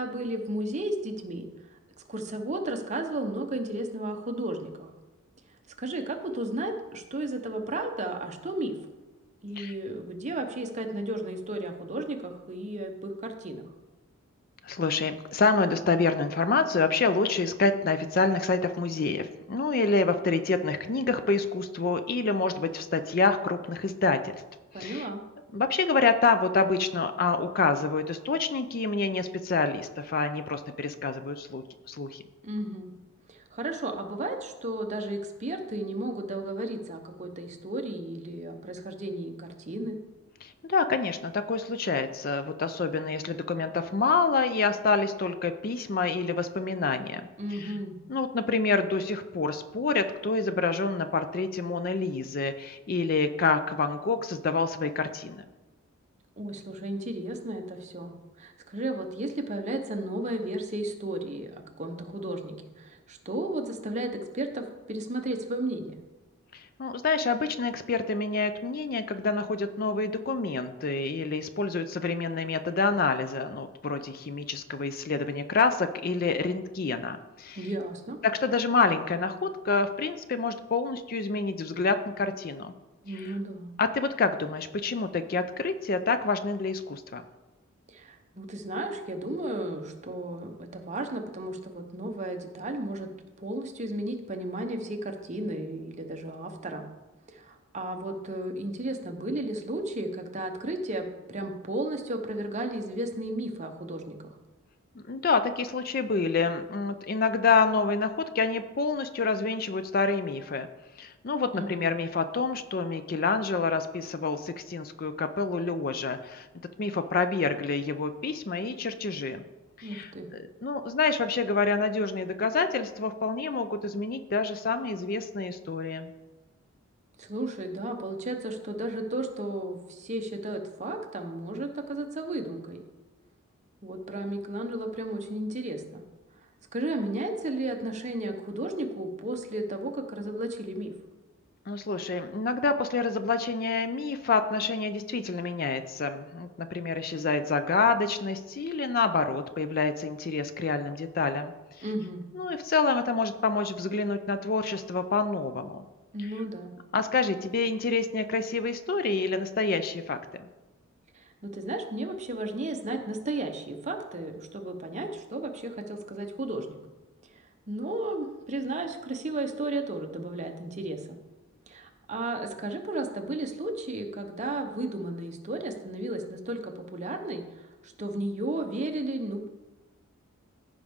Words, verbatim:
Были в музее с детьми, экскурсовод рассказывал много интересного о художниках. Скажи, как вот узнать, что из этого правда, а что миф? И где вообще искать надежные истории о художниках и об их картинах? Слушай, самую достоверную информацию вообще лучше искать на официальных сайтах музеев, ну или в авторитетных книгах по искусству, или, может быть, в статьях крупных издательств. Поняла. Вообще говоря, там вот обычно а, указывают источники и мнения специалистов, а не просто пересказывают слух- слухи. Мгм. Хорошо, а бывает, что даже эксперты не могут договориться о какой-то истории или о происхождении картины? Да, конечно, такое случается, вот особенно если документов мало и остались только письма или воспоминания. Мгм. Ну вот, например, до сих пор спорят, кто изображен на портрете Моны Лизы или как Ван Гог создавал свои картины. Ой, слушай, интересно это все. Скажи, а вот если появляется новая версия истории о каком-то художнике, что вот заставляет экспертов пересмотреть свое мнение? Ну, знаешь, обычно эксперты меняют мнение, когда находят новые документы или используют современные методы анализа, ну, вот вроде химического исследования красок или рентгена. Ясно. Так что даже маленькая находка, в принципе, может полностью изменить взгляд на картину. Ну да. А ты вот как думаешь, почему такие открытия так важны для искусства? Ну, ты знаешь, я думаю, что это важно, потому что вот новая деталь может полностью изменить понимание всей картины или даже автора. А вот э, интересно, были ли случаи, когда открытия прям полностью опровергали известные мифы о художниках? Да, такие случаи были. М, вот иногда новые находки, они полностью развенчивают старые мифы. Ну вот, например, миф о том, что Микеланджело расписывал Сикстинскую капеллу лежа. Этот миф опровергли его письма и чертежи. Ух ты. Э, Ну, знаешь, вообще говоря, надежные доказательства вполне могут изменить даже самые известные истории. Слушай, да, получается, что даже то, что все считают фактом, может оказаться выдумкой. Вот про Микеланджело прям очень интересно. Скажи, а меняется ли отношение к художнику после того, как разоблачили миф? Ну, слушай, иногда после разоблачения мифа отношение действительно меняется. Вот, например, исчезает загадочность или наоборот появляется интерес к реальным деталям. Мгм. Ну и в целом это может помочь взглянуть на творчество по-новому. Ну да. А скажи, тебе интереснее красивые истории или настоящие факты? Ну ты знаешь, мне вообще важнее знать настоящие факты, чтобы понять, что вообще хотел сказать художник. Но, признаюсь, красивая история тоже добавляет интереса. А скажи, пожалуйста, были случаи, когда выдуманная история становилась настолько популярной, что в нее верили, ну,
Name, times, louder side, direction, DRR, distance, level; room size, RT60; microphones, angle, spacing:
voice 1, 0.0-1.8 2.1-4.9 5.8-8.8 9.4-13.7 24.7-25.2 32.4-32.9 33.3-40.0 47.4-48.0 56.4-65.9 77.6-78.2 83.0-83.7 87.9-93.1 93.4-96.9 97.3-104.4 111.5-111.9 119.8-120.3 127.2-132.8 133.8-136.0 136.7-140.9 151.8-152.3 156.1-156.7 161.1-166.8 167.3-171.2 171.7-179.5, right 1 dB, 35° right, 5 dB, 0.8 m, -34 dB
voice 2, 14.6-24.4 24.7-25.1 25.5-32.2 40.4-47.2 47.6-47.7 48.1-55.4 66.5-77.6 78.2-82.7 83.1-83.3 83.8-87.2 105.0-110.7 111.0-116.5 116.8-119.4 119.8-126.1 141.7-151.5 152.3-155.8 156.2-156.3 156.9-160.5, left 4 dB, 45° left, 11 dB, 0.4 m, -27 dB
14.5 x 5.2 x 3.6 m, 1.1 s
head